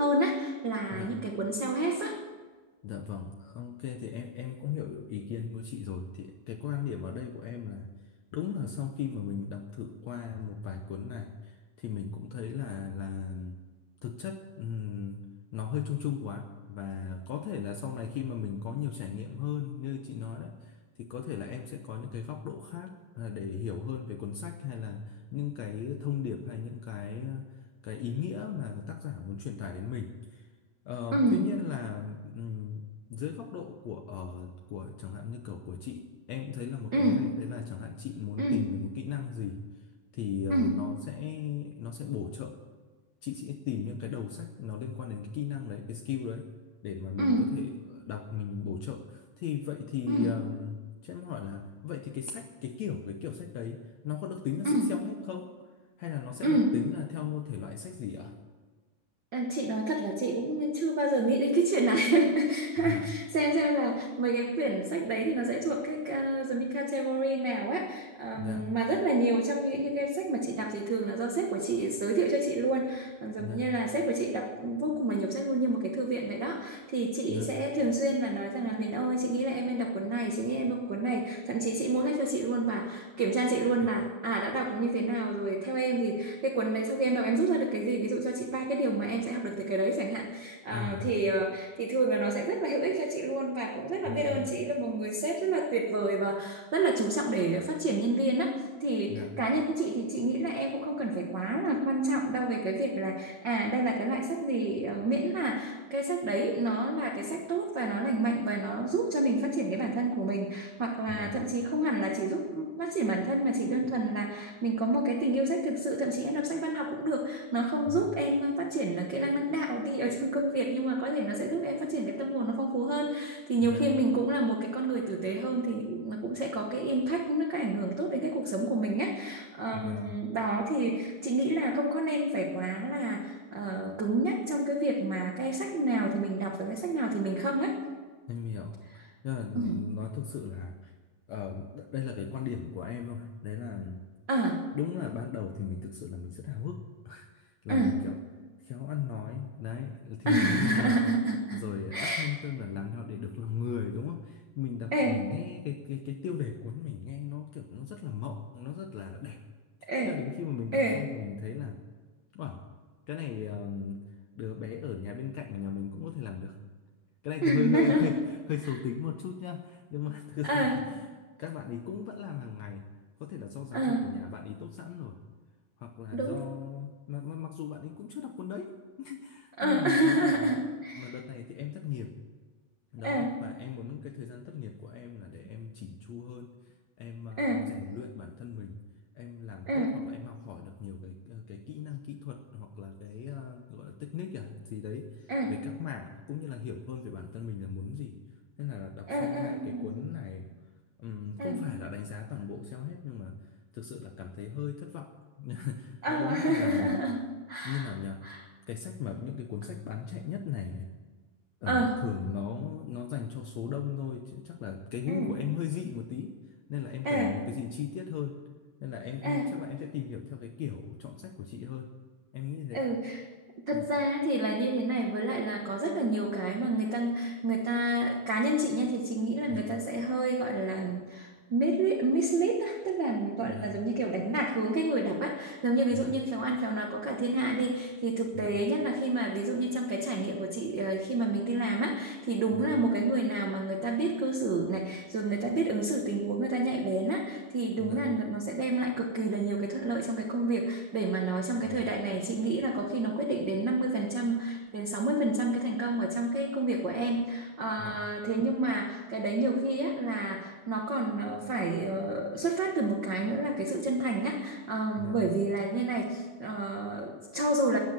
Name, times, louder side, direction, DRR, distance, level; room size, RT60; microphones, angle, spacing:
voice 1, 0.0-2.2 31.1-31.4 36.9-37.2 38.4-38.6 40.5-40.7 47.2-47.5 50.1-50.3 54.6-54.9 56.4-56.7 59.3-137.8 139.5-139.8 144.3-144.7 147.7-148.0 150.2-151.7 151.9-152.3 154.9-155.2 159.8-160.2 160.7-161.0 167.4-168.1 170.4-170.8 173.7-174.1 176.1-176.4 179.6-181.2 183.0-183.3 187.4-187.7 189.7-190.0 195.3-195.5 199.1-199.9 201.4-201.6 206.0-207.2 207.5-207.9 208.2-208.4 211.7-211.9 215.1-215.3 217.0-217.4 219.2-219.5 222.7-223.2 223.7-267.8, right 2 dB, 75° right, 2 dB, 1.0 m, -29 dB
voice 2, 2.8-7.9 8.3-13.6 14.0-15.2 15.5-30.5 30.9-39.6 40.1-42.6 43.2-46.5 46.8-55.5 56.0-58.4 62.8-63.1 68.3-68.7 73.4-73.7 77.3-77.5 90.7-91.1 94.0-94.5 99.1-99.3 111.1-111.4 117.9-118.1 123.6-123.9 129.7-130.2 138.3-140.9 141.3-144.0 144.7-148.2 148.6-151.0 151.5-159.4 159.8-161.8 162.3-162.6 163.1-164.0 164.3-166.6 167.2-168.2 168.5-171.0 171.4-172.8 173.2-175.2 175.8-178.7 179.0-180.6 181.0-182.1 182.9-186.5 187.0-188.8 189.2-198.2 198.6-200.5 201.0-203.4 203.7-205.1 205.4-207.0 207.6-208.2 208.7-210.9 211.6-216.3 216.7-218.4 218.8-221.9 222.3-222.8 223.7-223.9 229.5-229.7 233.4-233.7 235.9-236.1 238.3-238.5 242.5-242.7 247.8-248.0 251.6-251.9 257.8-258.0 265.0-265.2, left 8 dB, 75° left, 6 dB, 1.6 m, -37 dB
13.0 x 9.9 x 8.8 m, 1.4 s
omnidirectional pair, 4.0 m